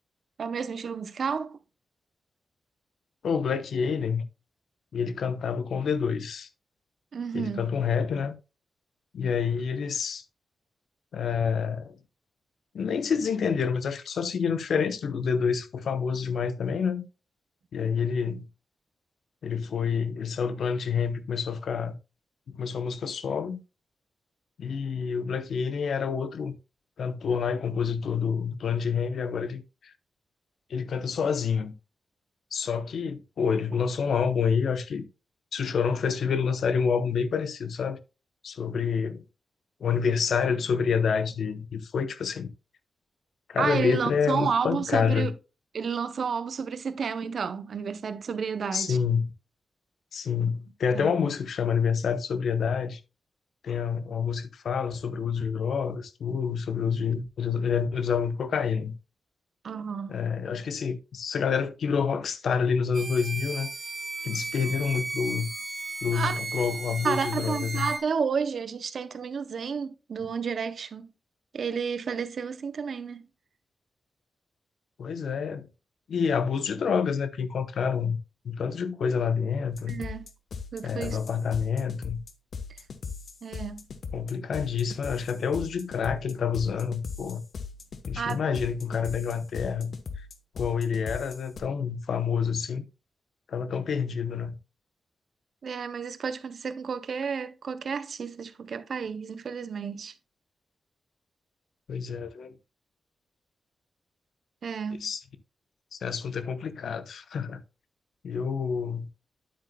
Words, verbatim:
É o mesmo estilo musical? O Black Alien, e ele cantava com o D dois. Ele Uhum. canta um rap, né? E aí eles nem se desentenderam, mas acho que só seguiram diferentes. O D dois ficou famoso demais também, né? E aí ele, ele foi, ele saiu do Planet Hemp e começou a ficar, começou a música solo. E o Black Alien era o outro cantor lá e compositor do, do Planet Hemp, e agora ele, ele canta sozinho. Só que, pô, ele lançou um álbum aí, eu acho que se o Chorão tivesse vivo, ele lançaria um álbum bem parecido, sabe? Sobre o aniversário de sobriedade dele. E foi, tipo assim, cada Ah, ele letra é lançou um uma álbum pancada. sobre. Ele lançou um álbum sobre esse tema, então. Aniversário de sobriedade. Sim, sim. Tem até uma música que chama Aniversário de Sobriedade. Tem uma, uma música que fala sobre o uso de drogas, tudo, sobre o uso de... Ele usava muito cocaína. Aham. É, eu acho que esse, essa galera que virou rockstar ali nos anos dois mil, né? Eles perderam muito pro, pro, uso, Ah, pro abuso parar de pra drogas, né? pensar até hoje. A gente tem também o Zayn, do One Direction. Ele faleceu assim também, né? Pois é. E abuso de drogas, né? Porque encontraram um tanto de coisa lá dentro, É. Foi, foi é, no isso. apartamento. É. Complicadíssimo. Acho que até o uso de crack ele estava usando. Pô, a gente não Ah, imagina que um cara da Inglaterra, igual ele era, né? Tão famoso assim, tava tão perdido, né? é, mas isso pode acontecer com qualquer, qualquer artista de qualquer país, infelizmente. Pois é, né? É. Esse, esse assunto é complicado. Eu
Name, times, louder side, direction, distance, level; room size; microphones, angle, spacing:
voice 1, 0.4-1.6 7.1-7.6 43.6-45.3 45.7-49.0 50.9-51.2 59.6-60.2 66.1-66.4 67.0-71.1 71.5-73.2 79.9-80.2 80.7-81.2 82.7-82.8 83.4-83.8 88.2-88.5 95.6-100.1 104.6-105.1, right 6 dB, 65° right, 0.6 m, -31 dB
voice 2, 3.2-4.2 4.9-6.5 7.3-8.3 9.1-10.2 11.1-12.0 12.7-17.0 17.7-18.5 19.4-21.9 22.5-23.6 24.6-26.5 27.0-29.9 30.7-31.7 32.5-35.0 35.5-38.0 38.4-39.2 39.8-42.5 43.5-45.3 48.7-49.3 50.1-53.0 53.6-58.9 60.1-63.7 64.2-65.5 66.0-67.9 75.0-75.6 76.1-78.2 78.4-80.0 80.8-82.2 84.1-87.4 88.1-89.9 90.5-92.8 93.5-94.6 101.9-102.5 105.0-105.2 105.9-107.6 108.2-109.1, left 6 dB, 90° left, 0.7 m, -28 dB
sound 1, 62.9-68.0, right 3 dB, 25° right, 1.1 m, -35 dB
sound 2, 79.7-91.6, left 5 dB, 65° left, 1.0 m, -39 dB
9.5 x 8.1 x 2.2 m
wide cardioid pair, 155°, 0 cm